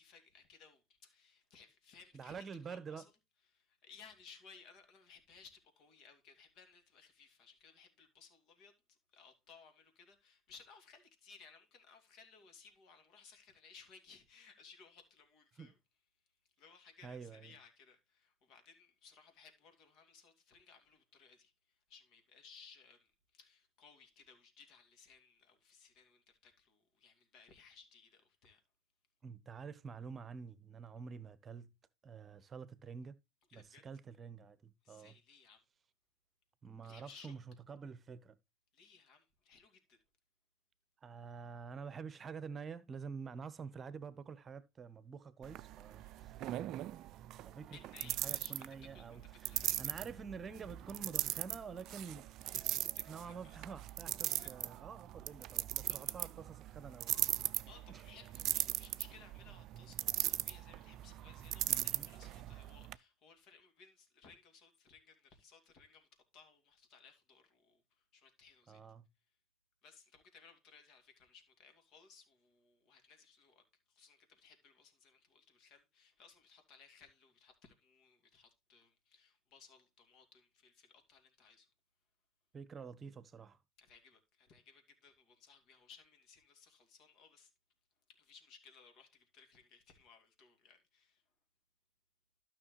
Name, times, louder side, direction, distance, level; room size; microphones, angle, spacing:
voice 1, 0.0-3.0 3.5-15.8 16.6-28.6 33.5-33.9 34.8-35.6 36.8-37.3 38.7-40.0 46.0-46.3 47.7-49.9 52.6-53.6 54.3-54.9 55.9-56.3 57.4-66.1 66.3-68.8 69.8-81.7 83.8-87.5 88.2-91.2, left 5 dB, 55° left, 2.5 m, -61 dB
voice 2, 2.1-3.0 15.6-15.7 17.0-17.5 29.2-31.7 32.0-33.1 33.5-35.1 36.6-37.4 37.7-38.4 41.0-46.3 47.4-49.5 49.8-52.3 53.1-57.4 57.9-58.0 61.7-62.1 68.7-69.1 82.5-83.6, right 5 dB, 30° right, 1.0 m, -48 dB
sound 1, 45.4-63.0, right 14 dB, 50° right, 0.4 m, -39 dB
12.5 x 6.0 x 3.1 m
hypercardioid pair, 80°, 0 cm